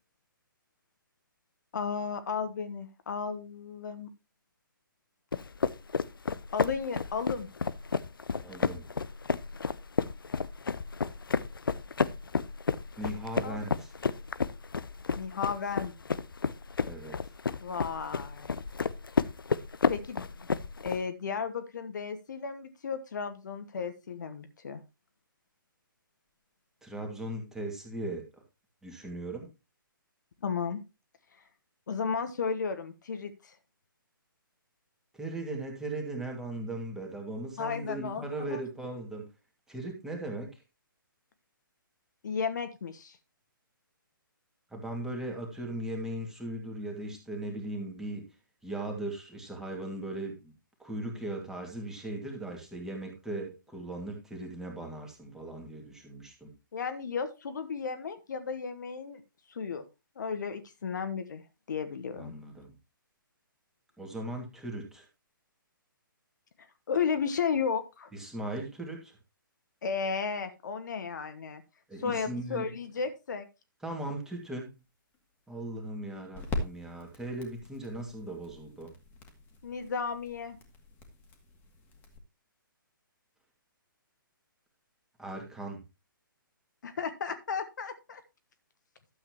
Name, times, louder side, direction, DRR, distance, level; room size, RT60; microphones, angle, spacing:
voice 1, 1.7-4.1 6.5-7.5 13.4-13.7 15.1-15.9 17.6-18.5 19.9-20.5 20.8-24.8 30.4-30.8 31.9-33.5 37.6-38.6 42.2-43.2 56.7-59.2 59.5-59.8 60.2-61.4 61.7-62.3 66.9-68.1 69.8-71.6 72.0-73.5 79.6-80.6 86.8-88.2, left 6 dB, 55° left, 9 dB, 1.2 m, -34 dB
sound 1, 5.3-21.0, left 5 dB, 75° left, 0.6 m, -32 dB
voice 2, 8.4-8.8 13.0-13.9 16.8-17.2 26.8-28.3 28.8-29.5 35.1-39.3 39.7-40.6 44.7-48.3 48.6-50.5 50.8-56.5 62.2-62.8 64.0-65.1 68.1-69.1 71.9-72.7 73.8-74.8 75.5-78.9 85.2-85.8, right 1 dB, 5° right, 1 dB, 2.4 m, -38 dB
sound 2, 74.3-82.2, left 2 dB, 15° left, 2.1 m, -42 dB
12.0 x 7.9 x 3.0 m, 0.26 s
figure-of-eight pair, 130°, 12 cm